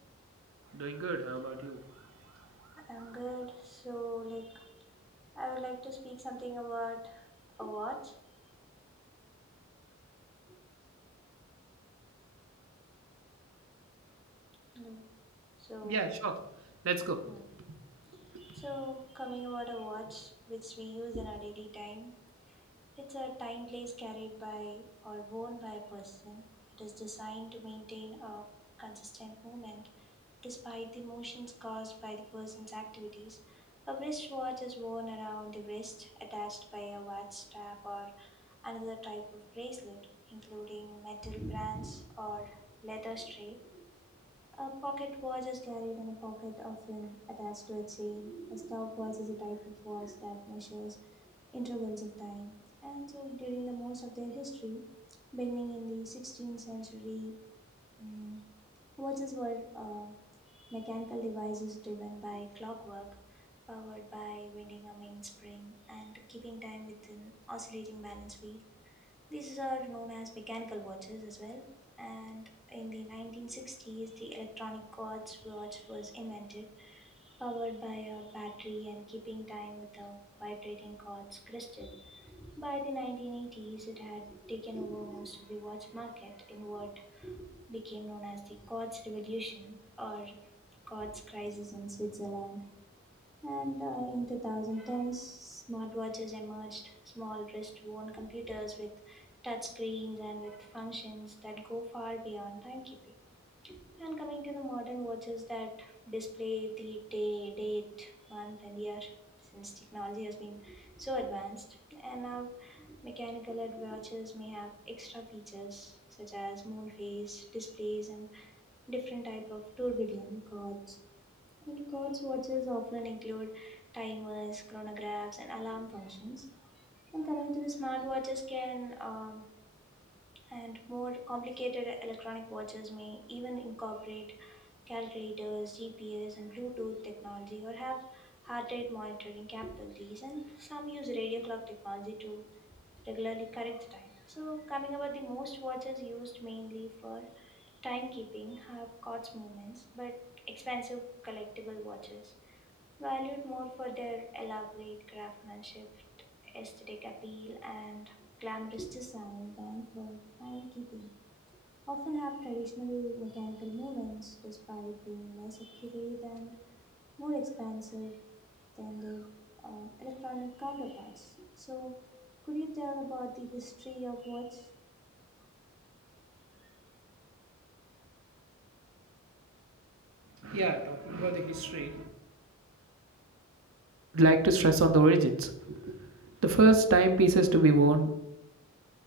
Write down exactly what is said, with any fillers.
Doing good. How about you? I'm good. So, like, I would like to speak something about a watch. Mm. So, Yeah, sure. Let's go. mm. so coming about a watch which we use in our daily time, it's a timepiece carried by or worn by a person. It is designed to maintain a consistent movement despite the motions caused by the person's activities. A wristwatch is worn around the wrist, attached by a watch strap or another type of bracelet, including metal bands or leather strap. A pocket watch is carried in a pocket, often attached to a chain. A stopwatch is a type of watch that measures intervals of time. And so, during the most of their history, beginning in the sixteenth century, mm, watches were uh, mechanical devices driven by clockwork, powered by winding a mainspring and keeping time with an oscillating balance wheel. These are known as mechanical watches as well. And in the nineteen sixties, the electronic quartz watch was invented, powered by a battery and keeping time with a vibrating quartz crystal. By the nineteen eighties, it had taken over most of the watch market in what became known as the quartz revolution or quartz crisis in Switzerland. And uh, in twenty tens, smartwatches emerged, small wrist-worn computers with touch screens and with functions that go far beyond timekeeping. And coming to the modern watches that display the day, date, month, and year, since technology has been so advanced, and now mechanical watches may have extra features such as moon phase displays and different type of tourbillon chords. And quartz watches often include timers, chronographs, and alarm functions. And coming to the smartwatches, can um, and more complicated electronic watches may even incorporate calculators, G P S, and Bluetooth technology, or have heart rate monitoring capabilities. And some use radio clock technology to regularly correct the time. So, coming about the most watches used mainly for timekeeping have quartz movements, but expensive collectible watches valued more for their elaborate craftsmanship, aesthetic appeal, and glamorous design than for timekeeping. Often have traditional mechanical movements despite being less accurate and more expansive than their uh, electronic counterparts. So, could you tell about the history of watch? Yeah, talking about the history, I'd like to stress on the origins. The first timepieces to be worn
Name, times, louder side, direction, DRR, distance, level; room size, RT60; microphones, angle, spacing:
voice 1, 0.7-1.8 15.8-16.4 16.8-17.2 18.3-18.4 180.4-182.1 184.1-186.0 186.4-188.1, right 2 dB, 75° right, 7 dB, 0.6 m, -25 dB
voice 2, 2.9-4.7 5.3-7.3 7.6-8.1 14.7-15.0 15.6-16.0 17.2-17.5 18.1-22.1 23.0-26.4 26.8-28.5 28.8-30.1 30.4-40.0 40.3-43.8 44.5-50.9 51.5-54.8 55.3-57.3 58.0-58.4 59.0-60.1 60.5-63.1 63.3-68.6 69.3-71.6 72.0-90.4 90.9-92.7 93.4-103.1 103.6-109.1 109.4-111.6 111.9-118.5 118.9-121.0 121.7-126.5 126.8-126.9 127.1-129.4 130.5-142.4 143.0-150.1 150.5-152.6 153.0-155.9 156.5-161.1 161.9-166.6 167.2-168.2 168.8-169.3 169.6-171.9 172.4-174.7, equal, ahead, -1 dB, 1.1 m, -41 dB
8.2 x 5.6 x 2.5 m, 0.85 s
head